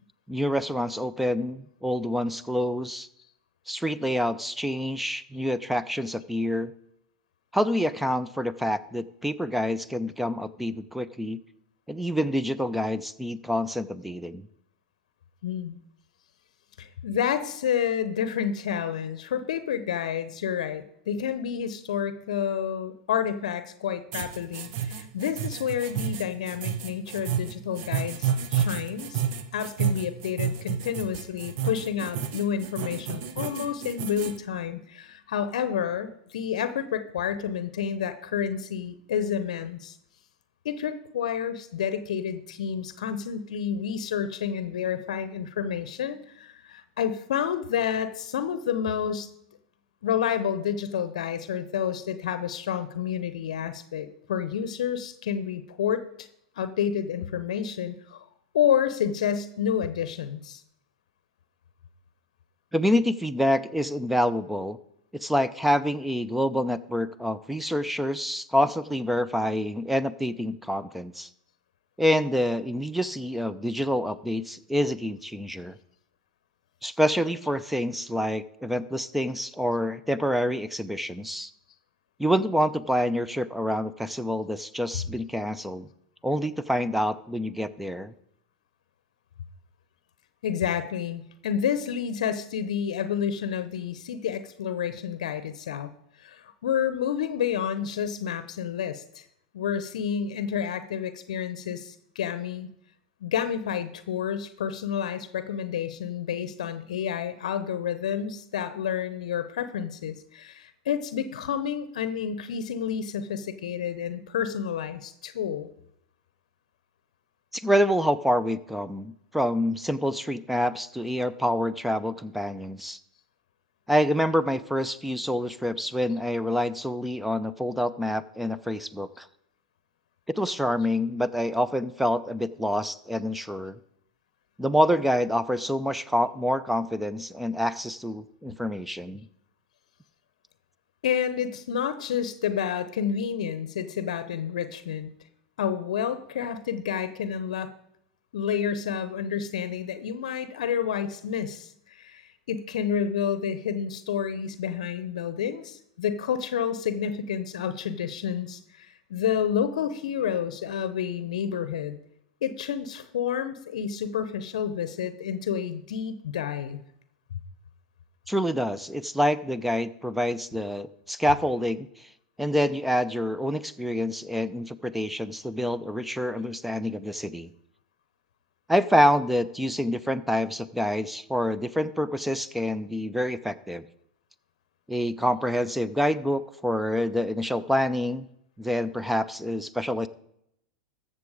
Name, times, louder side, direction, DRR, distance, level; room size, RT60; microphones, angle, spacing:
voice 1, 0.3-3.1 3.7-6.7 7.5-11.4 11.9-14.4 62.7-64.8 65.1-71.3 72.0-75.7 76.8-81.5 82.2-85.9 86.2-88.1 117.5-123.0 123.9-129.3 130.3-133.8 134.6-139.2 168.3-172.1 172.4-177.5 178.7-183.8 184.9-188.3 188.6-190.1, equal, 5° right, 16 dB, 0.6 m, -27 dB
voice 2, 15.4-15.8 16.8-29.2 29.5-40.0 40.6-49.3 50.0-56.3 56.6-58.3 58.5-60.6 90.4-95.9 96.2-99.3 99.5-102.7 103.2-115.7 141.0-145.1 145.6-147.7 148.3-162.0 162.4-166.8, left 8 dB, 75° left, 12 dB, 0.7 m, -29 dB
sound 1, 24.1-34.4, right 8 dB, 55° right, 1.1 m, -30 dB
14.0 x 6.9 x 4.9 m, 0.75 s
hypercardioid pair, 95°, 4 cm